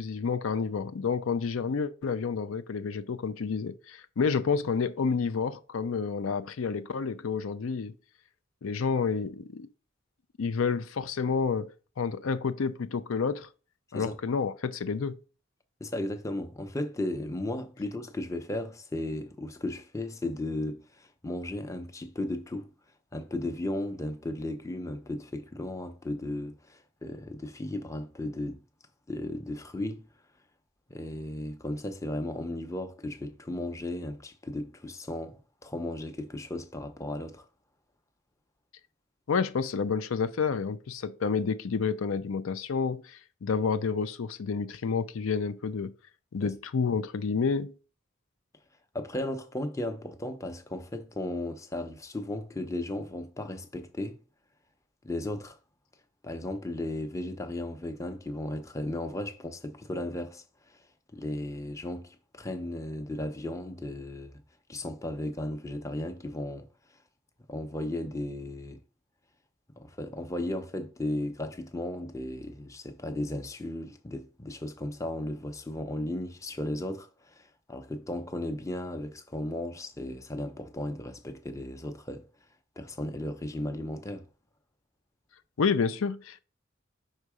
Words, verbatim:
exclusivement carnivore. Donc, on digère mieux la viande en vrai que les végétaux, comme tu disais. Mais je pense qu'on est omnivore, comme euh, on a appris à l'école, et qu'aujourd'hui, les gens, ils, ils veulent forcément euh, prendre un côté plutôt que l'autre, C'est alors ça. que non, en fait, c'est les deux. C'est ça, exactement. En fait, euh, moi, plutôt, ce que je vais faire, c'est, ou ce que je fais, c'est de manger un petit peu de tout. Un peu de viande, un peu de légumes, un peu de féculents, un peu de, euh, de fibres, un peu de, de, de fruits. Et comme ça, c'est vraiment omnivore que je vais tout manger, un petit peu de tout sans trop manger quelque chose par rapport à l'autre. Ouais, je pense que c'est la bonne chose à faire. Et en plus, ça te permet d'équilibrer ton alimentation, d'avoir des ressources et des nutriments qui viennent un peu de, de tout, entre guillemets. Après, un autre point qui est important, parce qu'en fait, on, ça arrive souvent que les gens vont pas respecter les autres. Par exemple, les végétariens ou véganes qui vont être... Mais en vrai, je pense que c'est plutôt l'inverse. Les gens qui prennent euh, de la viande, euh, qui sont pas véganes ou végétariens, qui vont envoyer des... En fait, envoyer en fait des, gratuitement des, je sais pas, des insultes, des, des choses comme ça. On le voit souvent en ligne sur les autres. Alors que tant qu'on est bien avec ce qu'on mange, c'est ça l'important est de respecter les autres personnes et leur régime alimentaire. Oui, bien sûr.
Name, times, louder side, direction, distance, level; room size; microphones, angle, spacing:
voice 1, 0.0-7.9 8.6-9.7 10.4-13.5 13.9-15.2 39.3-45.9 46.3-47.7 85.6-86.4, left 5 dB, 80° left, 0.5 m, -29 dB
voice 2, 15.8-22.7 23.1-28.6 29.1-30.1 30.9-37.5 46.4-46.5 48.9-54.2 55.0-55.6 56.2-60.8 61.1-64.4 64.7-66.7 67.5-68.8 69.8-82.2 82.8-84.2, left 1 dB, 15° left, 0.6 m, -35 dB
5.5 x 4.0 x 4.8 m
head